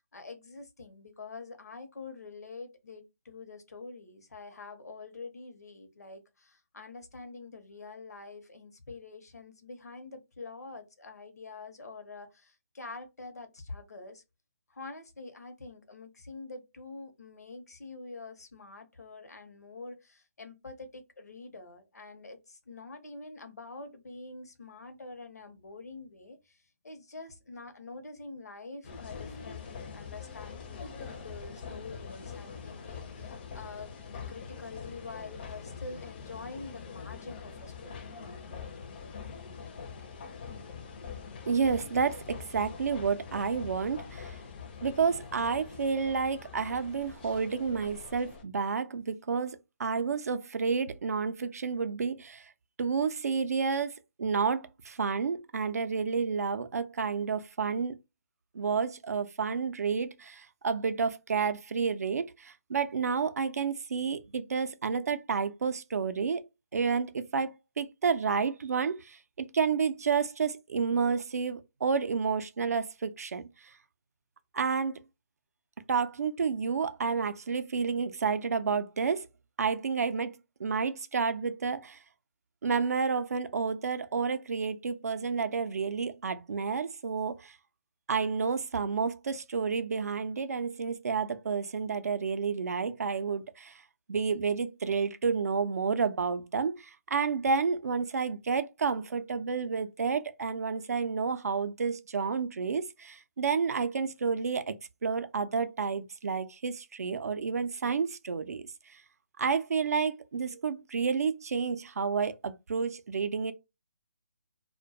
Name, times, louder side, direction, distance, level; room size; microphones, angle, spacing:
voice 1, 0.1-14.2 14.7-38.2, left 3 dB, 85° left, 0.7 m, -46 dB
sound 1, 28.8-48.4, left 6 dB, 35° left, 0.4 m, -44 dB
voice 2, 41.5-44.4 44.8-52.5 52.8-53.9 54.2-58.0 58.5-66.4 66.7-73.4 74.5-75.0 75.9-79.3 79.6-80.3 80.6-82.0 82.6-87.6 88.1-93.8 94.1-104.8 105.0-108.6 108.9-109.0 109.4-113.5, right 5 dB, 75° right, 0.4 m, -30 dB
2.2 x 2.1 x 2.6 m
hypercardioid pair, 155°, 9 cm